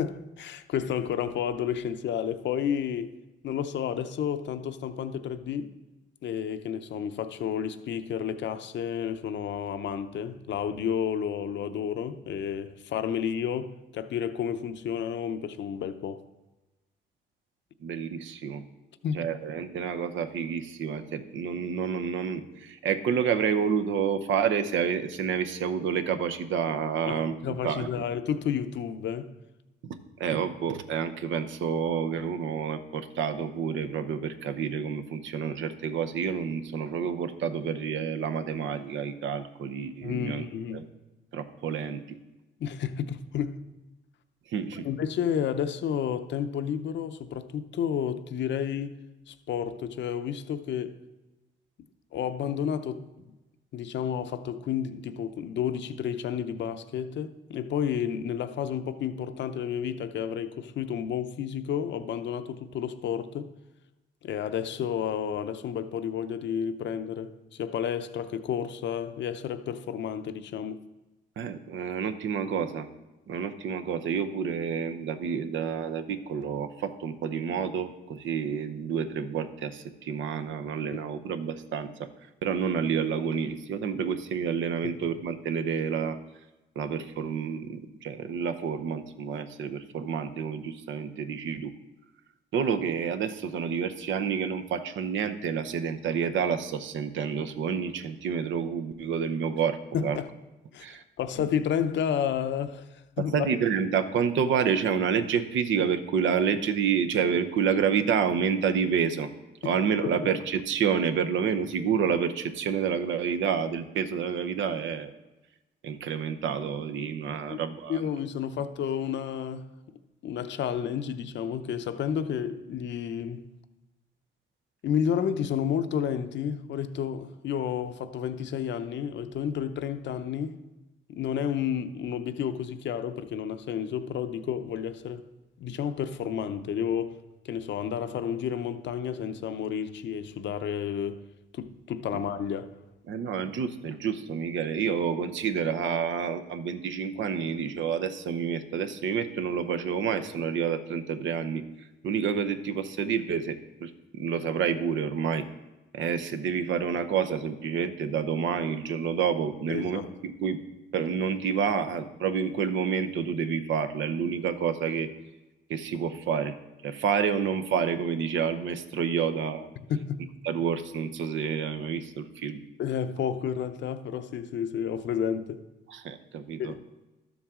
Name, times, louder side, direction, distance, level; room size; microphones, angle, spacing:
voice 1, 0.0-3.1 3.4-5.7 6.2-16.2 19.0-19.3 27.1-29.3 40.0-40.9 42.6-43.6 44.8-49.0 49.3-51.0 52.1-53.0 53.7-63.5 64.2-70.8 80.9-81.0 84.8-84.9 99.9-100.3 100.7-100.9 101.2-102.9 103.2-103.5 109.6-109.7 117.5-117.6 117.9-119.7 120.2-123.4 124.8-130.6 131.1-135.3 135.6-137.2 137.4-141.3 141.5-142.8 159.7-160.1 169.9-170.2 172.8-175.6 176.6-176.8, left 8 dB, 65° left, 0.7 m, -31 dB
voice 2, 17.8-18.6 19.1-27.9 29.8-40.5 40.7-40.8 41.3-42.2 44.5-44.9 71.4-72.9 73.3-82.1 82.4-86.2 86.8-91.7 92.5-100.2 100.8-101.0 101.4-101.5 103.2-109.3 109.6-115.1 115.8-118.0 142.1-142.2 143.1-151.6 152.0-155.5 155.9-160.6 160.9-165.1 165.7-166.6 166.8-169.7 170.4-172.6 175.9-176.7, right 7 dB, 75° right, 0.8 m, -29 dB
12.5 x 7.1 x 3.7 m
cardioid pair, 90°, 20 cm